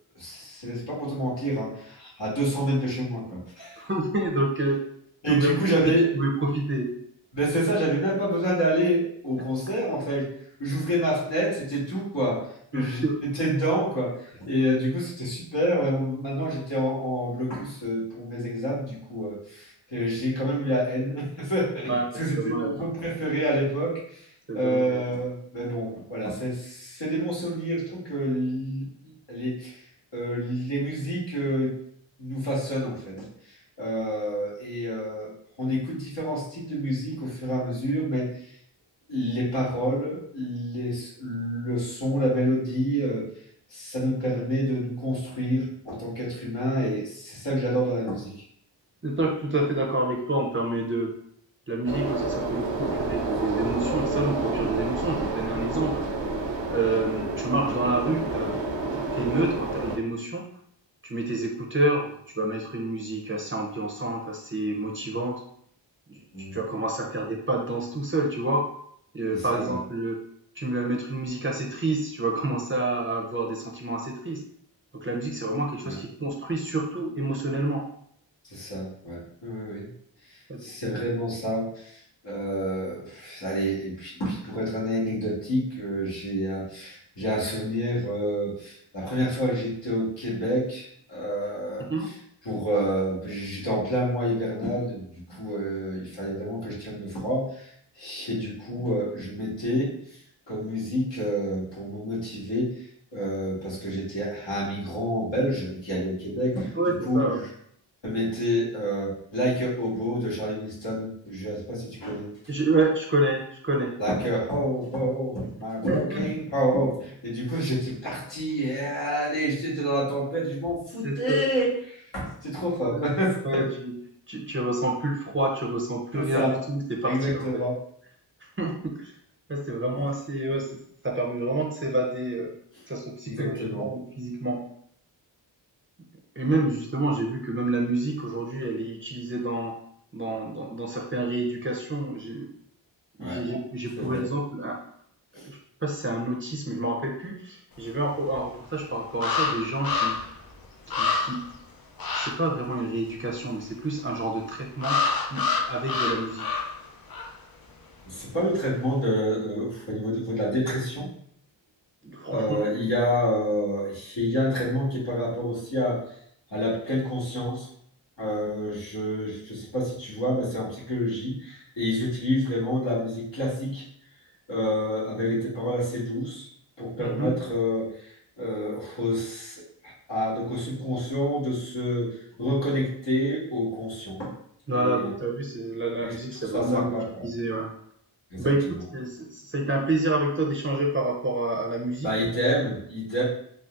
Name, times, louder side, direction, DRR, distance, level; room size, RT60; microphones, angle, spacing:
voice 1, 0.1-3.8 5.2-6.2 7.3-10.3 10.6-24.2 24.5-28.8 29.3-29.8 30.1-31.8 32.2-35.3 35.6-38.4 39.1-43.3 43.7-48.3 66.3-66.6 69.3-69.8 75.8-76.0 78.5-79.9 80.6-91.9 92.4-99.9 100.5-102.8 103.1-107.3 108.0-112.3 114.0-123.6 126.1-126.6 127.0-127.8 133.2-133.9 143.2-143.4 144.0-144.2 145.3-145.5 158.0-161.1 162.3-166.0 166.5-167.7 168.2-173.8 174.5-176.5 176.8-184.3 184.7-185.1 186.0-186.2 186.5-187.2 188.3-188.5 192.0-193.2, equal, 70° left, -7 dB, 1.5 m, -28 dB
voice 2, 3.8-4.8 5.3-5.5 6.1-6.9 12.7-13.2 21.9-22.0 22.3-22.9 24.5-25.0 49.0-51.1 51.7-56.0 56.7-58.5 58.9-60.4 61.0-65.4 66.1-66.2 66.5-68.6 69.1-70.2 70.6-74.4 74.9-77.8 80.5-80.6 91.9-92.1 106.8-107.4 112.5-114.0 115.9-116.2 121.0-121.4 122.8-123.0 123.4-123.9 124.3-127.6 128.6-129.1 129.5-130.8 131.0-132.5 132.9-134.6 136.4-139.7 140.1-142.5 143.2-144.8 145.4-150.2 150.9-151.4 152.1-155.0 155.3-155.4 155.7-156.6 162.0-162.6 177.0-177.4 184.7-186.9 187.2-187.7 188.4-188.6 188.9-192.1, right 2 dB, 25° right, 0 dB, 0.6 m, -28 dB
sound 1, 51.9-60.0, right 3 dB, 70° right, 0.6 m, -29 dB
sound 2, 148.3-148.4 149.2-150.4 150.6-150.7 150.9-151.5 152.0-152.3 154.8-156.8 157.1-157.3, left 5 dB, 50° left, 0.5 m, -27 dB
3.9 x 2.0 x 2.4 m, 0.66 s
wide cardioid pair, 50°, 46 cm